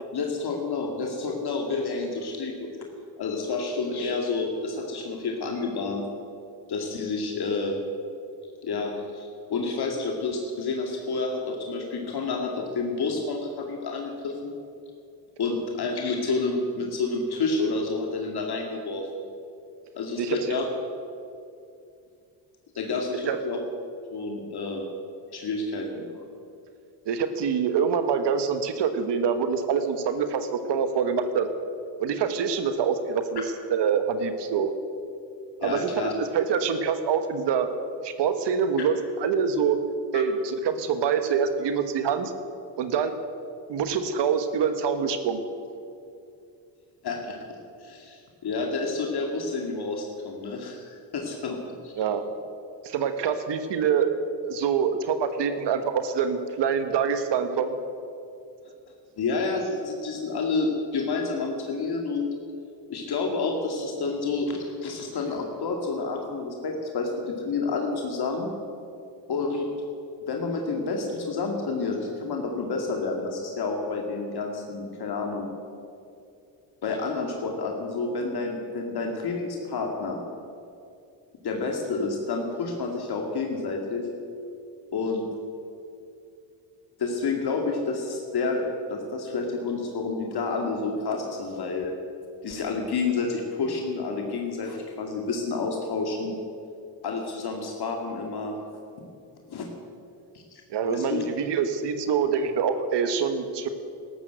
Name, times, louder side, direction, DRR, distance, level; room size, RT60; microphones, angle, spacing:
voice 1, 0.1-2.9 3.2-6.0 6.7-7.8 8.6-14.5 15.4-19.1 19.9-20.7 22.8-23.6 24.1-24.9 25.3-26.0 35.6-36.1 40.1-40.2 47.0-47.4 47.8-51.6 51.8-51.9 59.2-62.3 62.9-68.5 69.3-69.7 70.3-75.5 76.8-80.2 81.4-84.1 84.9-85.2 87.0-88.6 88.9-91.9 92.4-96.4 97.0-98.6 99.5-99.7 100.5-101.2, left 3 dB, 55° left, 2 dB, 2.2 m, -29 dB
voice 2, 20.2-20.6 23.1-23.4 27.1-31.5 32.0-34.7 35.6-37.7 38.0-39.8 40.1-42.3 42.8-43.1 43.7-45.4 52.0-52.2 52.8-54.1 54.5-57.7 100.7-103.7, right 6 dB, 65° right, 9 dB, 1.4 m, -25 dB
13.0 x 12.5 x 8.0 m, 2.5 s
cardioid pair, 80°, 45 cm